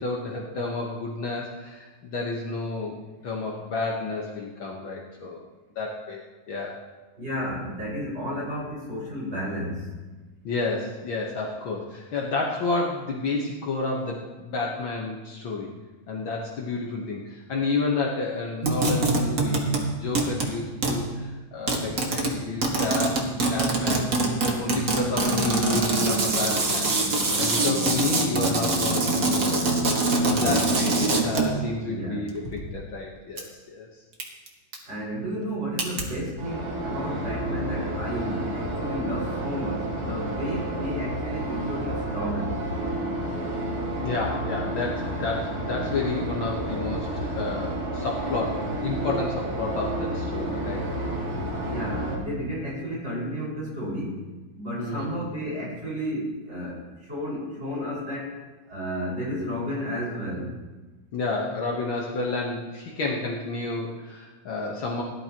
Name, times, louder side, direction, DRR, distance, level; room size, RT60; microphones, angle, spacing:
voice 1, 0.0-3.0 3.2-5.4 5.7-6.8 10.4-15.7 16.1-23.2 23.5-26.9 27.4-29.6 30.3-34.0 44.0-50.8 54.8-55.1 61.1-65.0, left 3 dB, 90° left, -2 dB, 1.1 m, -30 dB
voice 2, 7.2-9.9 30.2-31.1 31.8-32.3 34.8-42.6 51.6-54.2 54.5-58.3 58.7-60.5, equal, 15° right, -7 dB, 5.2 m, -32 dB
sound 1, 18.6-19.9 20.1-20.6 20.8-21.1 21.7-31.6 32.3-32.6 33.4-33.5 34.2-34.5 34.7-34.8 35.8-36.0, right 2 dB, 75° right, 0.7 m, -24 dB
sound 2, 36.4-52.2, right 1 dB, 50° right, 2.4 m, -30 dB
18.0 x 11.5 x 2.9 m, 1.2 s
omnidirectional pair, 4.0 m